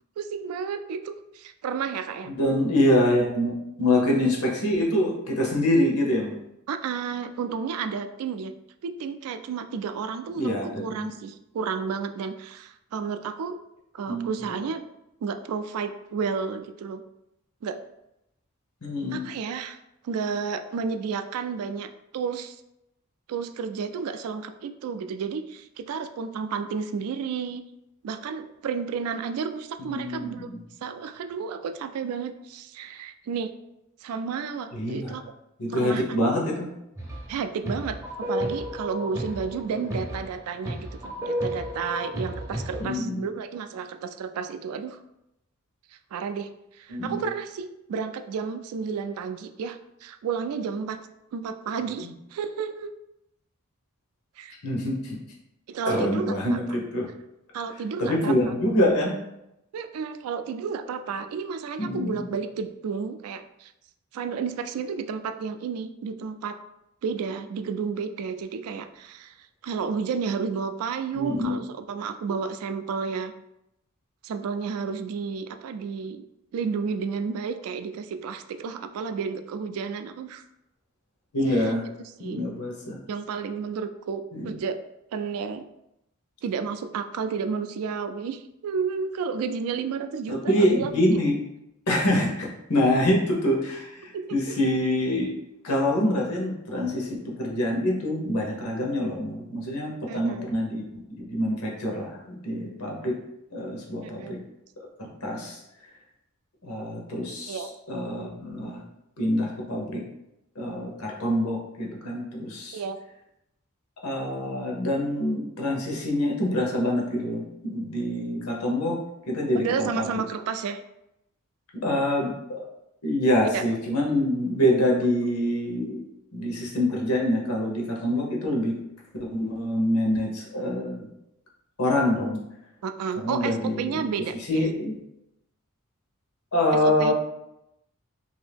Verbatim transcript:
Pusing banget itu. Pernah ya, Kak, ya? Dan iya, yang ngelakuin inspeksi itu kita sendiri gitu ya? Heeh, untungnya ada tim ya, tapi tim kayak cuma tiga orang tuh Iya, menurutku ada kurang tim. sih, kurang banget dan, eee, menurut aku, eee, Mhm. perusahaannya nggak provide well gitu loh. Nggak, apa Mhm. ya, nggak menyediakan banyak tools tools kerja itu nggak selengkap itu gitu. Jadi kita harus pontang-panting sendiri, bahkan print-print-an aja rusak mereka belum Mhm. bisa. Aduh aku capek banget. Nih, sama waktu Iya, itu aku itu pernah hectic ada banget itu. hektik banget, apalagi kalau ngurusin baju dan data-datanya gitu kan, data-data yang kertas-kertas, Mhm. belum lagi masalah kertas-kertas itu, aduh parah deh. Aku Mhm. pernah sih berangkat jam sembilan pagi ya, pulangnya jam empat empat pagi. Kalau Keren tidur nggak banget apa-apa, itu. kalau tidur Tapi nggak apa-apa. pulang juga kan? Mm-mm, kalau tidur nggak apa-apa. Ini masalahnya aku Mhm. bolak-balik gedung, kayak final inspection itu di tempat yang ini, di tempat beda, di gedung beda. Jadi kayak kalau hujan ya harus bawa payung. Kalau Mhm. seumpama aku bawa sampel ya, sampelnya harus di apa dilindungi dengan baik, kayak dikasih plastik lah, apalah biar nggak kehujanan. Aku Iya, itu sih nggak basah. yang paling menurutku kerjaan yang tidak masuk akal, tidak manusiawi. Hmm, kalau gajinya lima ratus juta Tapi nggak pulang sih. gini, nah itu tuh si kalau lu ngerasain transisi pekerjaan itu banyak ragamnya loh. Maksudnya pertama Mm-mm, pernah di, di manufacture lah di pabrik, eh, sebuah pabrik mm-mm. eh, kertas. Eh, terus Iya. eh, pindah ke pabrik eh, karton box gitu kan. Terus Iya. eh, dan transisinya itu berasa banget gitu loh. Di karton box kita jadi Padahal kepala sama-sama pabrik. kertas ya. Eh, Iya Beda. sih, cuman beda di di sistem kerjanya. Kalau di karton box itu lebih ke manage eh, orang dong, Heeh. karena Oh, dari S O P-nya beda posisi ya. eh S O P.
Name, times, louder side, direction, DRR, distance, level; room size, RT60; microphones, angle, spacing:
voice 1, 0.2-2.3 6.7-8.5 8.8-13.6 13.9-14.8 15.2-17.0 17.6-17.8 19.1-19.8 20.0-22.6 23.3-27.6 28.0-30.5 30.8-33.5 34.0-35.2 35.7-36.2 37.3-45.0 46.1-51.0 51.3-52.9 54.4-54.6 55.7-56.6 57.5-58.5 59.7-63.7 64.1-66.6 67.0-69.4 69.6-73.3 74.2-76.2 76.5-80.4 81.5-81.7 82.2-82.4 83.1-84.8 85.1-85.7 86.4-90.9 94.1-94.5 100.1-100.5 104.0-104.4 107.5-107.7 112.7-113.0 119.6-120.8 123.5-123.6 132.8-134.7 136.8-137.1, right 6 dB, 80° right, 10 dB, 0.3 m, -31 dB
voice 2, 2.3-6.4 10.3-11.1 14.1-14.4 18.8-19.3 29.8-30.6 34.7-35.1 35.6-36.7 42.8-43.2 46.9-47.2 52.0-52.1 54.6-55.2 55.9-57.1 58.0-59.1 61.8-62.3 71.1-71.6 81.3-81.9 82.2-83.0 84.3-84.5 90.3-91.4 91.9-95.3 95.6-100.8 101.2-103.2 103.5-104.4 105.0-105.6 106.6-108.8 109.2-110.0 110.6-112.8 114.0-119.0 119.3-120.1 121.8-122.6 123.0-126.0 126.3-128.7 129.2-131.1 131.8-132.4 133.2-134.0 134.5-135.0 136.5-137.1, left 1 dB, 85° left, -1 dB, 0.9 m, -25 dB
sound 1, 37.0-37.4 37.6-42.9, equal, 15° right, 0.5 m, -33 dB
2.8 x 2.6 x 3.4 m, 0.85 s
head